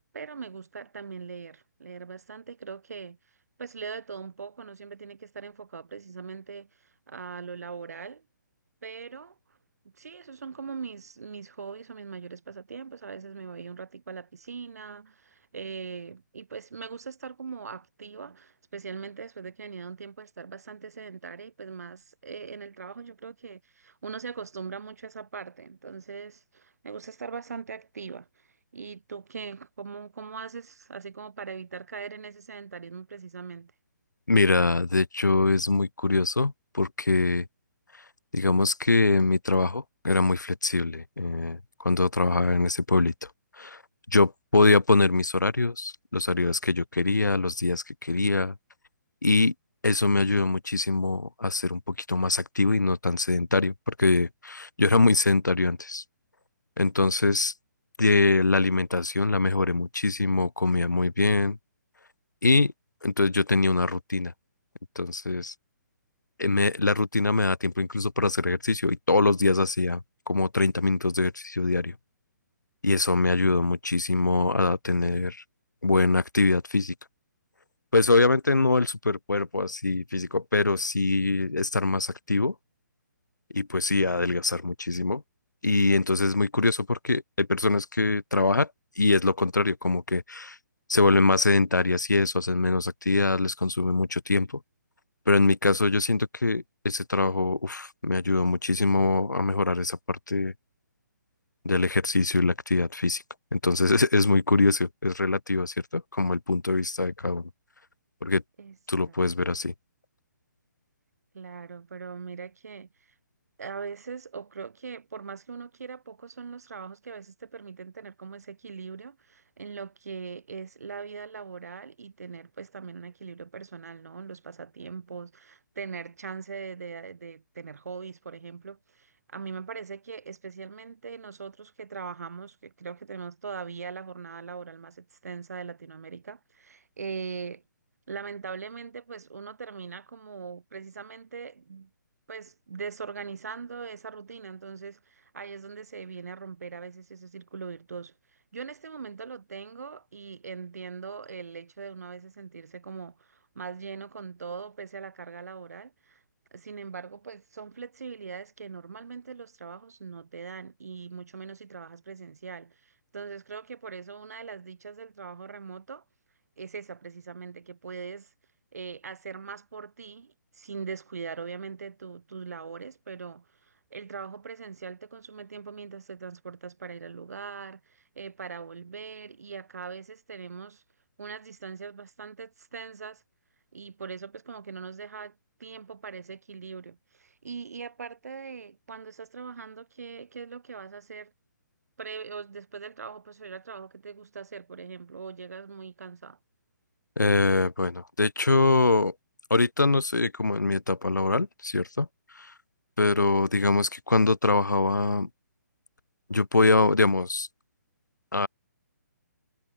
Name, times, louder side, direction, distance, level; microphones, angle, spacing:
voice 1, 0.1-3.2 3.6-8.2 8.8-9.4 9.9-28.5 28.7-33.7 108.6-108.8 109.1-109.2 111.3-112.9 113.6-137.6 138.1-141.9 142.3-148.1 148.5-156.2 156.5-166.0 166.6-168.3 168.7-180.8 181.2-183.2 183.7-191.3 192.0-196.4, right 5 dB, 60° right, 4.1 m, -41 dB
voice 2, 34.3-37.4 38.3-43.1 43.6-43.8 44.1-48.5 49.2-49.5 49.8-56.0 56.8-57.5 58.0-61.6 62.4-62.7 63.0-64.3 64.9-65.5 66.4-70.0 70.3-71.9 72.8-75.4 75.8-76.9 77.9-82.5 83.5-85.2 85.6-88.7 89.0-90.6 90.9-94.6 95.3-100.5 101.6-103.2 103.5-107.5 108.2-108.4 108.9-109.7 197.2-199.1 199.5-202.1 202.4-202.5 203.0-205.3 206.3-207.5 208.3-208.5, left 3 dB, 80° left, 1.1 m, -23 dB
figure-of-eight pair, 135°, 10 cm